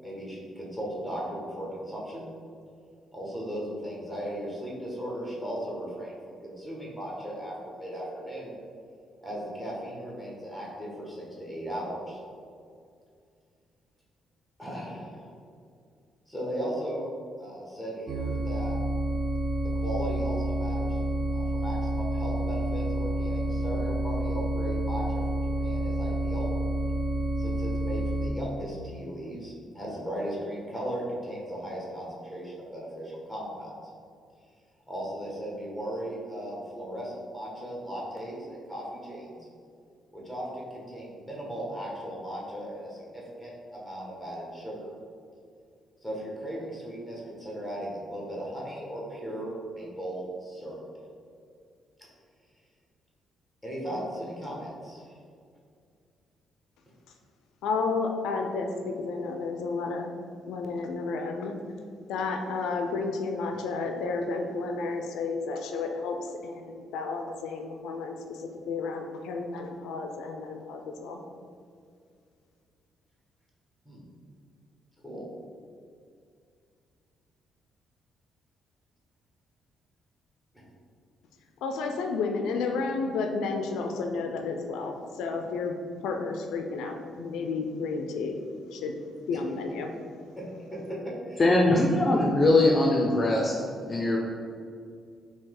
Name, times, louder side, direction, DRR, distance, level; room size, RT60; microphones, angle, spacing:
voice 1, 0.0-2.3 3.1-6.1 6.4-8.6 9.2-12.2 14.6-15.3 16.3-17.1 17.4-18.8 19.6-21.0 21.3-25.2 25.6-26.5 27.4-33.7 34.9-39.4 40.1-44.9 46.0-50.8 52.0-52.1 53.6-55.1 73.8-74.0 75.0-75.2 90.4-90.8 91.3-91.4, equal, 5° right, -4 dB, 1.4 m, -37 dB
sound 1, 18.1-28.3, right 1 dB, 60° right, 0.4 m, -29 dB
voice 2, 57.6-60.1 60.5-61.6 62.1-71.2 81.6-85.8 86.0-88.4 88.7-88.9 89.3-89.9, left 4 dB, 90° left, 4 dB, 0.4 m, -32 dB
voice 3, 91.4-94.2, left 2 dB, 30° left, -1 dB, 0.5 m, -22 dB
4.2 x 2.8 x 3.8 m, 2.3 s
cardioid pair, 90°, 0 cm